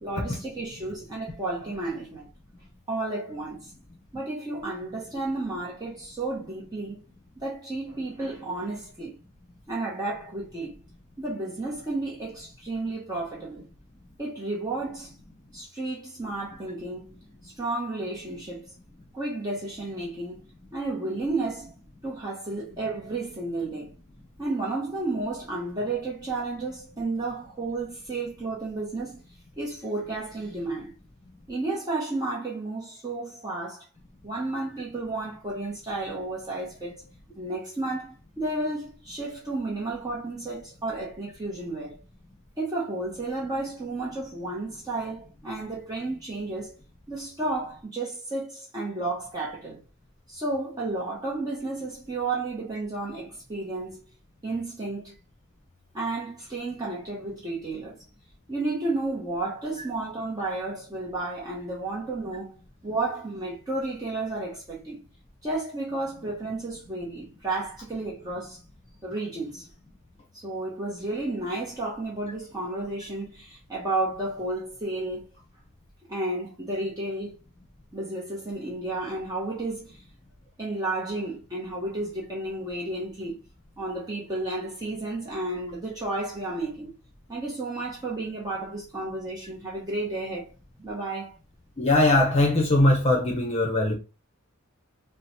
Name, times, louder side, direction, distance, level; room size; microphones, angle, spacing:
voice 1, 0.0-2.3 2.9-3.7 4.1-7.0 7.4-9.2 9.7-10.8 11.2-13.7 14.2-15.1 15.5-17.1 17.4-18.7 19.1-20.4 20.7-21.7 22.0-23.9 24.4-29.2 29.6-30.9 31.5-33.8 34.2-37.1 37.4-42.0 42.6-46.8 47.1-49.8 50.3-54.0 54.4-55.2 55.9-58.0 58.5-62.6 62.8-65.0 65.4-68.6 69.0-69.7 70.3-75.3 76.1-77.4 77.9-80.0 80.6-83.4 83.8-86.9 87.3-90.5 90.8-91.4, right 2 dB, 20° right, 0.8 m, -32 dB
voice 2, 91.8-93.9, left 2 dB, 30° left, 0.7 m, -21 dB
3.1 x 2.1 x 4.1 m
head